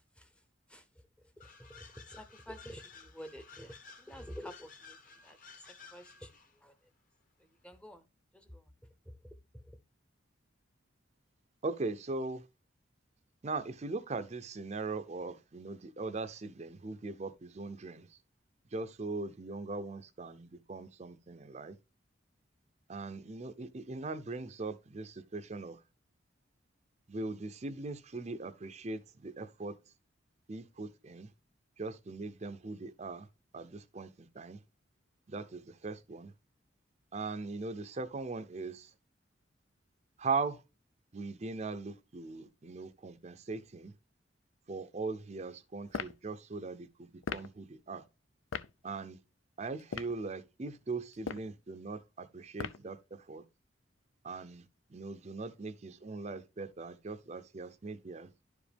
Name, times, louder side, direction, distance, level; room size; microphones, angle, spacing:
sound 1, 1.4-6.6, left 5 dB, 45° left, 1.1 m, -55 dB
voice 1, 1.7-5.0 5.2-5.4 5.6-6.3 6.6-6.7 7.6-8.0 8.3-8.6, equal, 5° left, 0.6 m, -48 dB
voice 2, 11.6-12.5 13.4-18.2 18.7-21.8 22.9-25.8 27.1-29.8 30.5-31.3 31.8-33.3 33.5-34.6 35.3-36.3 37.1-38.9 40.2-40.6 41.1-43.9 44.7-48.0 48.8-49.2 49.6-53.4 54.2-58.3, right 3 dB, 35° right, 0.5 m, -40 dB
sound 2, 45.9-46.2 47.2-47.5 48.5-48.7 49.8-50.2 51.1-51.5 52.6-52.9, left 5 dB, 85° left, 0.5 m, -38 dB
11.0 x 5.0 x 3.4 m
head